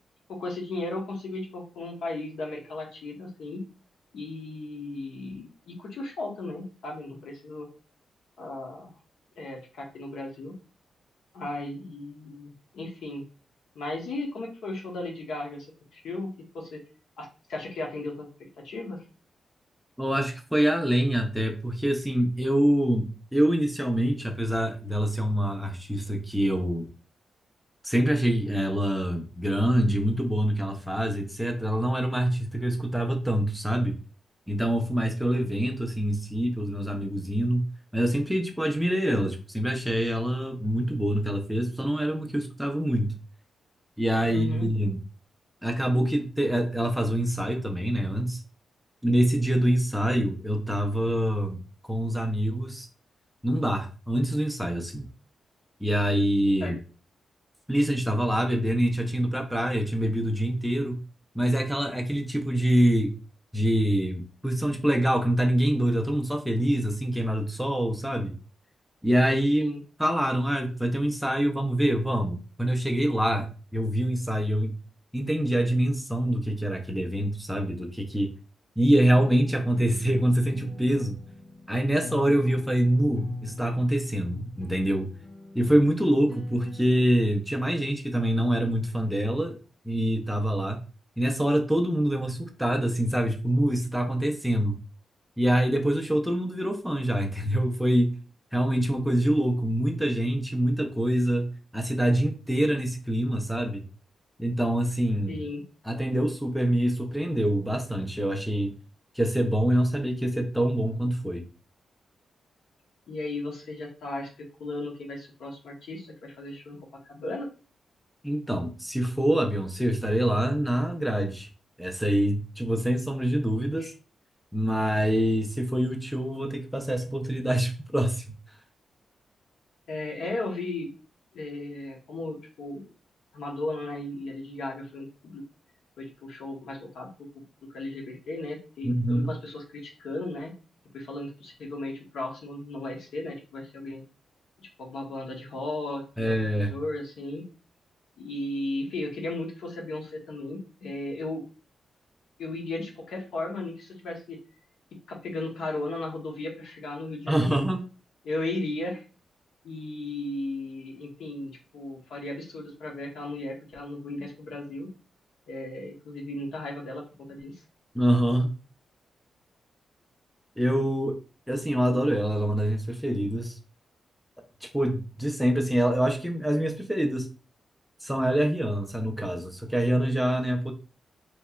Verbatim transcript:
Pô, com esse dinheiro eu consigo ir, tipo, pra um país da América Latina, assim, e, e curtir o show também, sabe? Não preciso ah, é, ficar aqui no Brasil. Aí, enfim. Mas e como é que foi o show da Lady Gaga? Você curtiu? O que que você, ah, você acha que atendeu suas expectativas? Eu acho que foi além até, porque assim, eu, eu inicialmente, apesar dela ser uma artista que eu sempre achei ela grande, muito boa no que ela faz, etcétera. Ela não era uma artista que eu escutava tanto, sabe? Então eu fui mais pelo evento, assim, em si, pelos meus amigos indo. Mas eu sempre, tipo, admirei ela, tipo, sempre achei ela muito boa no que ela fez, só não era uma que eu escutava muito. E Uhum. aí acabou que te- ela faz um ensaio também, né, antes. E nesse dia do ensaio, eu tava com os amigos num bar, antes do ensaio, assim. E aí Certo. nisso a gente tava lá bebendo e a gente já tinha ido pra praia, tinha bebido o dia inteiro. Mas é, aquela, é aquele tipo de, de posição, tipo, legal, que não tá ninguém doido, tá todo mundo só feliz, assim, queimado do sol, sabe? E aí Sim. falaram, ah, vai ter um ensaio, vamos ver? Vamos. Quando eu cheguei lá, eu vi o ensaio, eu entendi a dimensão do que que era aquele evento, sabe? Do que que ia realmente acontecer quando você sente o peso. Aí nessa hora eu vi, eu falei, nu, isso tá acontecendo, entendeu? E foi muito louco, porque tinha mais gente que também não era muito fã dela e tava lá. E nessa hora todo mundo deu uma surtada, assim, sabe? Tipo, nu, isso tá acontecendo. E aí depois do show todo mundo virou fã já, entendeu? Foi realmente uma coisa de louco. Muita gente, muita coisa, a cidade inteira nesse clima, sabe? Então, assim, Sim. atendeu super, me surpreendeu bastante. Eu achei que ia ser bom e não sabia que ia ser tão bom quanto foi. E aí você já tá especulando quem vai ser o próximo artista que vai fazer show em Copacabana? Então, se for a Beyoncé, eu estarei lá na grade. Essa aí, tipo, sem sombra de dúvidas. Mas se for U dois, eu vou ter que passar essa oportunidade pro próximo. É, é, eu vi é, como, tipo, a Madonna, né, e a Lady Gaga foi um público, foi, tipo, um show mais voltado para o público L G B T, né, porque eu vi com as Uhum. pessoas criticando, né, eu fui falando que possivelmente o próximo não vai ser, né, tipo, vai ser alguém, tipo, alguma banda de rock, algum É, cantor, assim, e, enfim, eu queria muito que fosse a Beyoncé também. É, eu, eu iria de qualquer forma, nem que se eu tivesse que que ficar pegando carona na rodovia para chegar no Rio de Janeiro, eu iria. E, enfim, tipo, faria absurdos pra ver aquela mulher, porque ela não vem pro Brasil. É, inclusive, muita raiva dela por conta disso. aham. Eu, assim, eu adoro ela, ela é uma das minhas preferidas. Tipo, de sempre, assim, ela- eu acho que as minhas preferidas são ela e a Rihanna, sabe, no caso. Só que a Rihanna já, né,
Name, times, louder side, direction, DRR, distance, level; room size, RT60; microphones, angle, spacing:
voice 1, 0.3-3.6 4.1-7.7 8.4-8.9 9.4-10.5 11.3-13.2 13.7-15.7 15.9-16.8 17.2-18.3 18.6-19.0 44.3-44.7 56.6-56.7 69.6-69.8 105.3-105.6 113.1-116.8 117.0-117.5 123.8-123.9 129.9-130.9 131.3-132.9 133.3-135.4 136.0-137.3 137.7-140.5 140.9-144.0 144.6-146.3 146.7-147.4 148.2-151.4 152.4-154.4 155.1-157.6 158.2-159.0 159.6-164.9 165.5-167.6, left 2 dB, 80° left, 1 dB, 0.8 m, -35 dB
voice 2, 20.0-26.9 27.8-33.9 34.5-37.7 37.9-43.1 44.0-45.0 45.6-48.4 49.0-51.6 51.9-52.9 53.4-55.1 55.8-56.8 57.7-61.0 61.3-63.1 63.5-68.3 69.0-69.7 70.0-73.5 73.7-74.8 75.1-78.3 78.8-81.2 81.7-85.1 85.5-89.6 89.8-90.8 91.2-94.8 95.4-98.2 98.5-103.8 104.4-105.4 105.9-108.7 109.1-111.4 118.2-121.5 121.8-123.9 124.5-128.3 138.8-139.3 146.2-146.7 157.3-157.8 167.9-168.5 170.6-171.2 171.5-173.6 174.6-177.3 178.0-180.7, right 1 dB, ahead, 4 dB, 0.3 m, -25 dB
sound 1, 79.1-87.1, left 3 dB, 45° left, 0.7 m, -42 dB
3.0 x 2.8 x 2.3 m, 0.35 s
wide cardioid pair, 175°, 0 cm